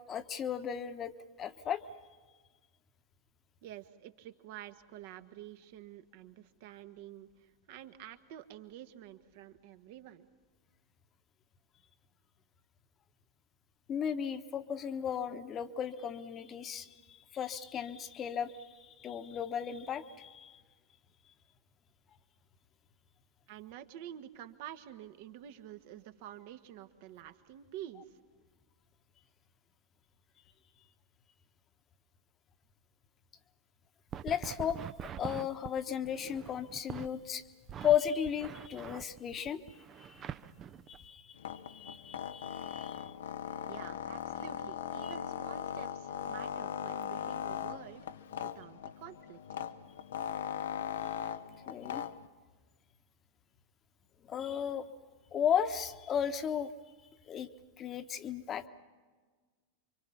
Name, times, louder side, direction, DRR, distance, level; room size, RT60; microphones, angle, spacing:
voice 1, 0.1-1.1 1.4-1.8 13.9-18.5 18.8-20.6 34.2-37.4 37.8-39.6 40.0-40.2 40.9-43.1 45.0-45.1 51.7-52.0 54.3-54.9 55.3-56.7 57.3-57.5 57.8-58.7, left 8 dB, 25° left, 11 dB, 1.3 m, -35 dB
voice 2, 3.6-10.3 23.5-28.2 43.6-48.0 48.4-49.6, right 11 dB, 50° right, 8 dB, 1.5 m, -49 dB
sound 1, 34.1-37.1 37.7-41.0, right 9 dB, 30° right, 0.8 m, -44 dB
sound 2, 41.4-52.3, left 9 dB, 60° left, 0.9 m, -39 dB
29.0 x 25.0 x 5.7 m, 1.4 s
figure-of-eight pair, 90°, 0 cm